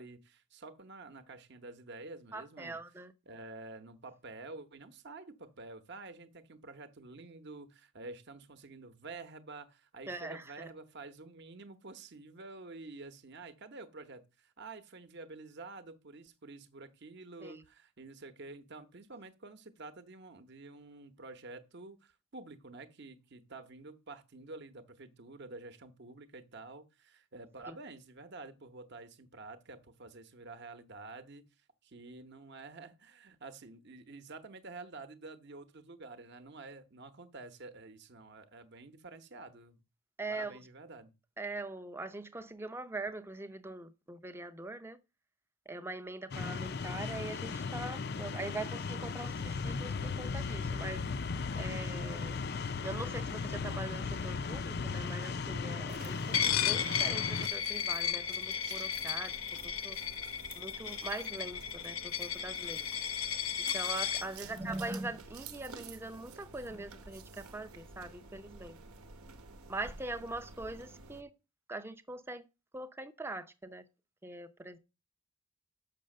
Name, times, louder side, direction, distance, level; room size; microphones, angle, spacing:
voice 1, 0.0-2.8 3.3-31.5 31.8-39.8 40.3-41.1 64.4-64.7, right 3 dB, 50° right, 0.9 m, -49 dB
voice 2, 2.3-3.1 10.1-10.7 17.4-17.6 27.7-27.8 40.2-40.5 41.4-45.0 45.7-51.0 51.6-52.4 52.8-60.0 60.6-62.9 63.7-68.8 69.7-71.3 71.7-72.4 72.7-73.8 74.2-74.8, right 2 dB, 10° right, 0.5 m, -42 dB
sound 1, 46.3-57.5, left 4 dB, 45° left, 0.4 m, -37 dB
sound 2, 55.9-71.2, right 4 dB, 80° right, 0.9 m, -51 dB
Coin (dropping), 56.3-64.2, left 8 dB, 70° left, 0.8 m, -34 dB
6.7 x 5.9 x 6.5 m
head